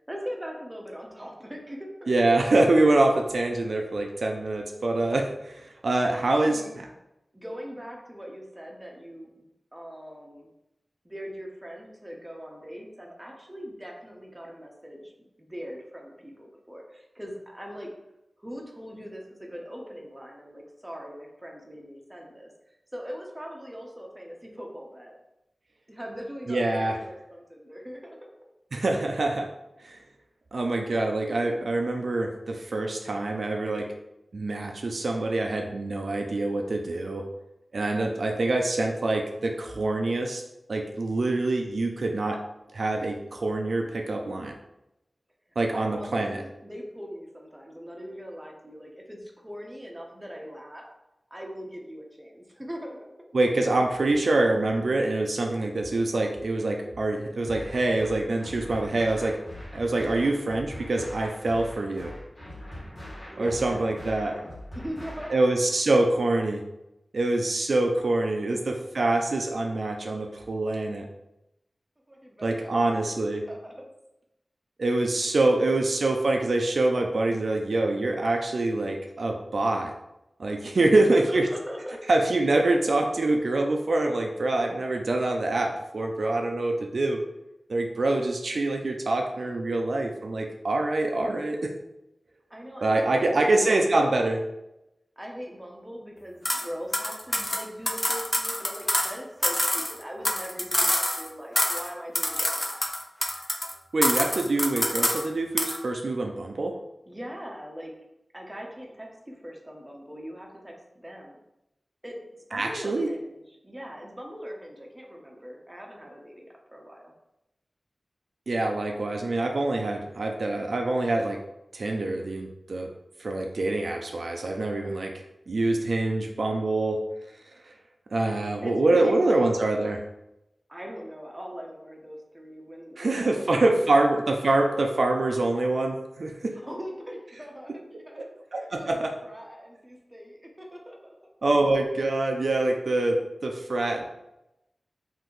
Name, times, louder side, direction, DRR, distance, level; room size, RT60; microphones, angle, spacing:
voice 1, 0.1-2.1 6.1-6.8 7.3-10.5 11.0-15.1 15.4-17.9 18.4-25.2 25.9-28.2 45.7-50.8 51.3-53.0 63.3-64.0 64.2-65.6 67.9-68.9 72.1-73.9 80.7-82.0 92.5-94.2 95.2-102.9 107.1-107.9 108.3-111.4 112.0-112.2 112.5-117.1 128.6-129.6 130.7-134.1 136.6-141.1, equal, 15° right, -1 dB, 0.7 m, -41 dB
voice 2, 2.1-6.6 26.5-26.9 28.7-29.5 29.8-30.0 30.5-33.9 34.3-37.3 37.7-40.4 40.7-42.4 42.7-44.5 45.6-46.4 53.3-59.4 59.7-62.1 63.4-64.4 65.3-66.6 67.1-71.1 72.4-73.4 74.8-79.9 80.4-81.4 82.1-87.2 87.7-91.6 92.8-94.4 103.9-106.7 112.5-113.1 118.5-121.4 121.7-122.9 123.2-125.1 125.5-127.0 128.1-130.0 133.0-136.5 138.5-139.1 141.4-143.2 143.4-144.1, right 2 dB, 75° right, 2 dB, 0.3 m, -25 dB
sound 1, 57.5-65.5, left 1 dB, 70° left, 1.3 m, -42 dB
sound 2, 96.4-96.6 96.9-99.1 99.4-101.3 101.6-101.9 102.1-103.7 104.0-105.3 105.6-105.8, left 1 dB, 20° left, 0.4 m, -26 dB
2.7 x 2.6 x 3.7 m, 0.90 s
wide cardioid pair, 65°, 0 cm